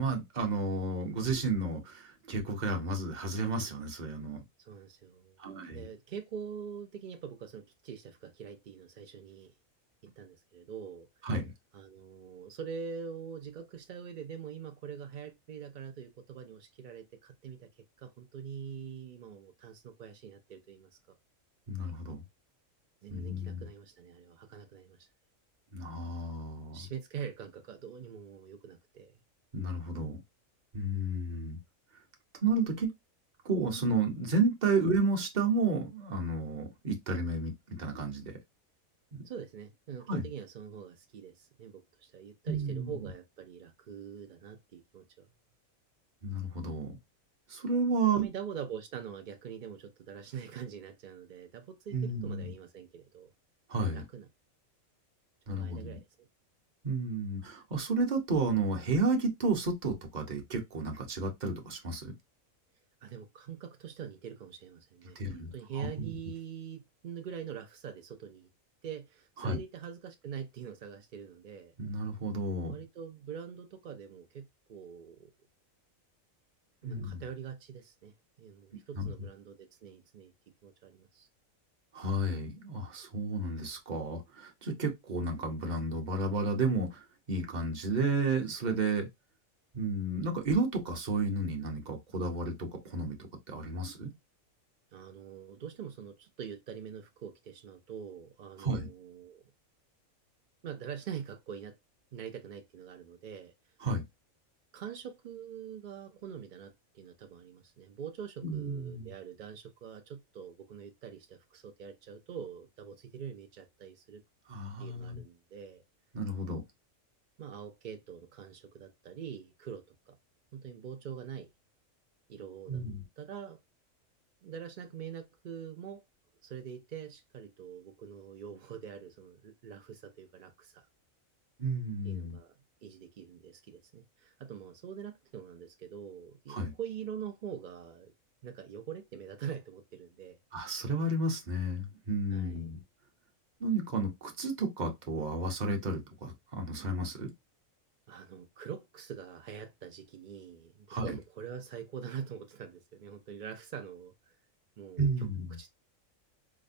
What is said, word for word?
まあ、あの、ご自身の傾向からはまず外れますよね、それ、あのそうなんですよ。はい。で、傾向的にやっぱ僕はそのきっちりした服が嫌いっていうのを最初に言ったんですけれど、はい。あの、それを自覚した上で、でも今これが流行りだからという言葉に押し切られて買ってみた結果、本当に今はもうタンスの肥やしになっていると言いますか。なるほど。うー全然着なくなん。りましたね、あれは。履かなくなりましたね。ああ。締め付けられる感覚はどうにも良くなくて。なるほど。うーん。となると結構その全体上も下も、あの、行ったりめみみたいな感じで。うん。そうですね。あの、基はい。本的にはその方が好きですね、僕としては。ゆったうーりしてる方がん。やっぱり楽だなっていう気持ちは。なるほど。それはあまりダボダボしたのは逆にでもちょっとだらしない感じになっちゃうので、ダボつうーいてるとまでは言いん。ませんけれど、はい。楽なちょうどなるほど。う間ぐらいですね。ーん。あ、それだとあの、部屋着と外とかで結構なんか違ったりとかします？あ、でも感覚としては似てるかもしれませんね。似てる。ほんとに部はあ。屋着んぐらいのラフさで外に行って、そはい。れでいて恥ずかしくないっていうのを探してるので、なるほど。割とブランドとかでも結構なん、うん。偏りがちですね。ええ、もう一つのブランドで常に常にっていう気持ちはあります。はい。あ、そうなんですか。じゃ、結構なんかブランドバラバラでもいい感じで、それで、うん、なんか色とかそういうのに何かこだわりとか好みとかってあります？あの、どうしてもそのちょっとゆったりめの服を着てしまうと、あの、はい。ま、だらしない格好にななりたくないっていうのがあるので、はい。寒色が好みだなっていうのは多分ありますね。膨張うーん。色である暖色はちょっと僕のゆったりした服装でやっちゃうと、ダボついてるように見えちゃったりするっていうのがああるんで、あ、なるほど。ま、青系統の寒色だったり、黒とか、ほんとに膨張がない色だっうん。たら、だらしなく見えなくも、それでいて、しっかりと僕の要望であるそのララフさというか楽さうーっていうのがん。維持できるんで好きですね。あと、まあ、そうでなくてもなんですけど、いはい。濃い色の方が、なんか汚れって目立たないと思ってるんで。あ、それはありますね。うーはい。ん。何かあの、靴とかと合わされたりとか、あの、されます？あの、クロックスが流行った時期に、僕はもうはい。これは最高だなと思ってたんですよね。ほんとにラフさの、もう極うーん。致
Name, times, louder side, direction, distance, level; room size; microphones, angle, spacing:
voice 1, 0.0-4.4 5.4-5.8 11.2-11.5 21.7-22.2 23.1-23.7 25.7-26.8 29.5-30.2 30.7-31.6 32.4-32.9 33.4-38.3 39.1-39.2 40.1-40.3 42.5-43.0 46.2-47.0 47.5-48.3 51.9-52.5 53.7-54.0 55.5-56.0 56.8-62.1 65.1-66.1 69.4-69.6 71.8-72.7 76.8-77.2 79.0-79.1 81.9-87.0 87.3-89.1 89.7-94.1 98.6-98.9 103.8-104.0 108.4-109.1 114.5-115.2 116.1-116.6 122.7-123.0 131.6-132.4 136.5-136.7 140.5-142.8 143.6-147.3 150.9-151.2 155.0-155.6, right 2 dB, 40° right, 0.8 m, -32 dB
voice 2, 4.6-5.4 5.7-9.5 10.0-11.3 11.7-20.9 23.0-25.1 26.7-29.2 39.2-45.3 48.1-53.3 53.9-54.3 55.5-56.3 63.0-68.5 68.8-71.7 72.7-75.3 76.8-80.3 80.6-81.3 94.9-99.4 100.6-101.8 102.1-103.5 104.7-114.2 114.8-115.8 117.4-120.2 120.5-121.5 122.3-122.8 123.2-123.6 124.4-126.0 126.4-130.9 132.0-132.5 132.8-138.1 138.4-140.4 142.3-142.7 148.1-154.4 154.8-155.3 155.6-155.7, right 7 dB, 75° right, 0.4 m, -44 dB
4.9 x 2.1 x 2.5 m
omnidirectional pair, 1.4 m